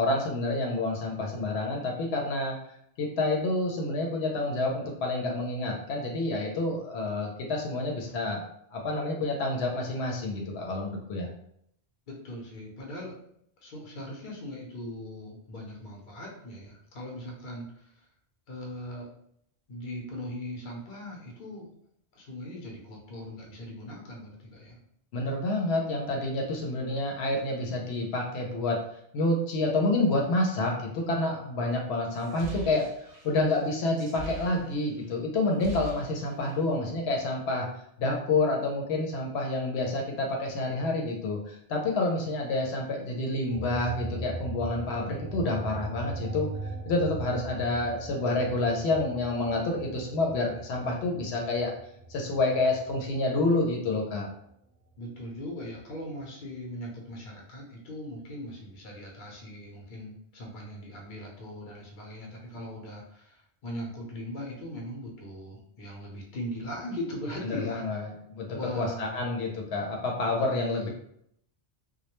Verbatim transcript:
orang sebenarnya yang buang sampah sembarangan, tapi karena kita itu sebenarnya punya tanggung jawab untuk paling nggak mengingatkan, jadi ya itu, eee, kita semuanya bisa, apa namanya, punya tanggung jawab masing-masing gitu, Kak, kalau menurutku ya. Betul sih, padahal su seharusnya sungai itu banyak manfaatnya ya. Kalau misalkan, eee, dipenuhi sampah itu sungainya jadi kotor, nggak bisa digunakan berarti, Kak, ya? Bener banget, yang tadinya tuh sebenarnya airnya bisa dipakai buat nyuci atau mungkin buat masak gitu, karena banyak banget sampah itu kayak udah nggak bisa dipakai lagi gitu. Itu mending kalau masih sampah doang, maksudnya kayak sampah dapur atau mungkin sampah yang biasa kita pakai sehari-hari gitu. Tapi kalau misalnya ada yang sampai jadi limbah gitu, kayak pembuangan pabrik itu udah parah banget sih, itu itu tetap harus ada sebuah regulasi yang yang mengatur itu semua biar sampah tuh bisa kayak sesuai kayak fungsinya dulu gitu loh, Kak. Betul juga ya, kalau masih menyangkut masyarakat itu mungkin masih bisa diatasi, mungkin sampahnya diambil atau dan lain sebagainya. Tapi kalau udah menyangkut limbah itu memang butuh yang lebih tinggi lagi tuh berarti Bener ya. banget, butuh Wah, kekuasaan gitu, Kak, apa, power yang lebih betul.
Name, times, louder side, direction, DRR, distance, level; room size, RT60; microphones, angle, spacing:
voice 1, 0.0-2.6 3.0-8.4 8.7-11.3 25.1-28.8 29.1-37.7 38.0-46.5 46.8-51.7 52.1-54.3 67.4-68.5 68.8-70.9, left 2 dB, 85° left, 0 dB, 0.8 m, -28 dB
voice 2, 12.1-13.2 13.6-18.0 18.5-19.1 19.7-21.7 22.1-24.8 47.3-48.0 55.0-67.8 68.5-69.2 70.5-70.9, equal, 55° left, -2 dB, 0.8 m, -40 dB
sound 1, 32.1-35.0 35.4-36.7, equal, 60° right, 0.7 m, -42 dB
sound 2, 43.5-54.4 54.8-56.2, right 2 dB, 5° right, 0.7 m, -40 dB
2.2 x 2.1 x 2.9 m, 0.70 s
omnidirectional pair, 1.1 m